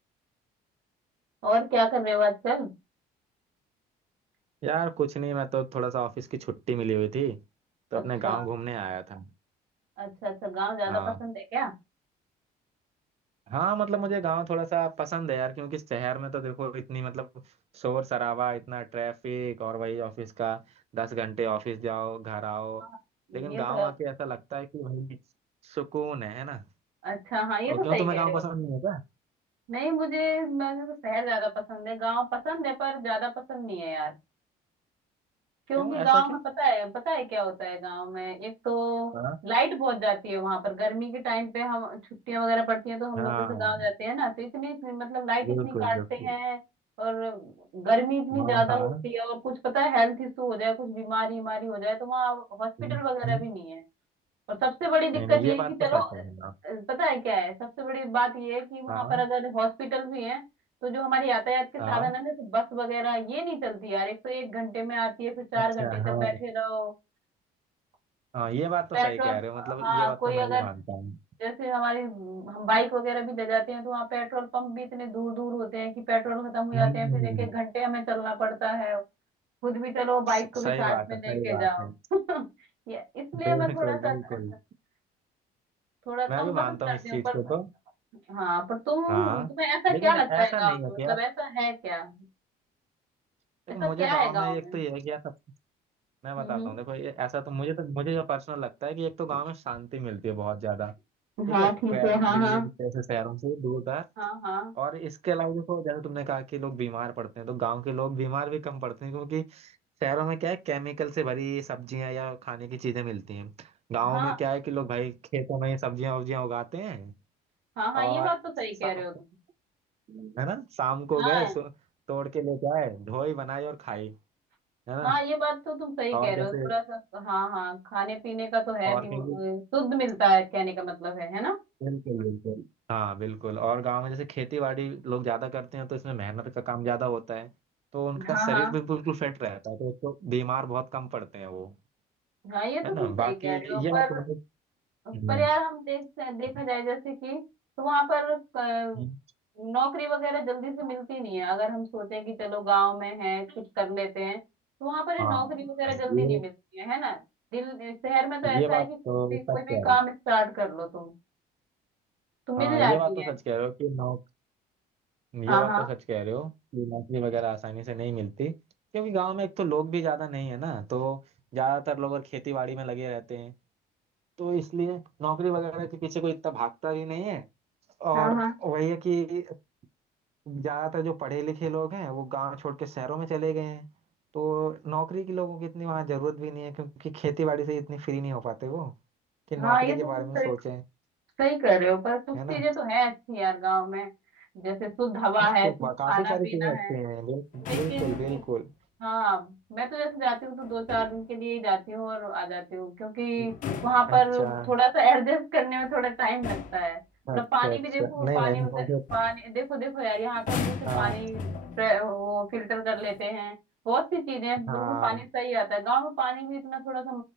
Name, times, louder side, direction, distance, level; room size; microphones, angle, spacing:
voice 1, 1.4-2.7 7.9-8.4 10.0-11.7 22.8-22.9 23.3-23.9 27.0-28.4 29.7-34.1 35.7-39.1 39.4-42.0 42.3-46.6 47.0-53.8 54.5-56.2 56.6-60.4 60.8-66.9 68.9-70.7 71.4-79.0 79.6-81.8 82.1-82.5 82.9-84.1 86.1-87.4 88.3-92.1 93.8-94.8 96.4-96.7 101.4-102.7 104.2-104.7 114.1-114.3 117.8-119.1 121.2-121.5 125.0-131.6 138.2-138.7 142.4-144.2 145.1-147.4 147.8-149.1 149.6-154.4 154.8-156.4 156.8-157.2 157.5-158.8 159.3-161.1 162.5-163.3 165.5-165.9 178.1-178.5 189.6-190.5 191.4-194.1 194.4-196.9 197.7-198.4 199.0-203.5 203.8-207.0 207.3-208.8 209.1-211.5 211.8-213.5 213.9-217.2, right 3 dB, 85° right, 1.8 m, -28 dB
voice 2, 4.6-7.4 7.9-9.3 10.9-11.2 13.5-17.3 17.7-20.6 20.9-22.8 23.3-25.2 25.6-26.6 27.7-29.0 35.8-36.4 39.1-39.4 43.2-43.7 45.4-46.3 48.3-49.0 52.8-53.4 55.1-56.5 58.9-59.2 61.8-62.1 65.6-66.4 68.3-71.2 76.7-77.5 80.3-80.4 80.6-81.9 83.3-84.5 86.3-87.7 89.1-89.5 89.9-91.2 93.7-95.2 96.2-100.9 101.5-104.0 104.8-109.7 110.0-117.1 117.9-118.3 118.8-118.9 120.1-121.7 122.1-124.1 124.9-125.1 126.1-126.7 128.8-129.4 131.8-132.6 132.9-137.5 137.9-141.7 142.8-144.4 145.1-145.5 149.0-149.2 150.8-150.9 155.2-155.6 155.8-156.4 158.4-160.0 162.6-164.2 165.3-168.5 168.9-171.2 171.5-173.5 174.4-177.4 178.0-179.5 180.5-183.8 184.3-188.9 189.5-190.8 192.3-192.6 195.4-198.6 203.4-203.5 204.1-204.7 207.3-209.0 210.9-211.1 214.7-215.2, right 8 dB, 40° right, 0.4 m, -31 dB
sound 1, 197.5-198.5 200.6-201.2 203.4-204.8 205.8-206.0 206.4-206.9 208.6-208.8 209.1-209.4 210.3-212.0 212.9-213.2, left 6 dB, 50° left, 0.6 m, -36 dB
3.9 x 3.3 x 2.5 m
cardioid pair, 110°, 17 cm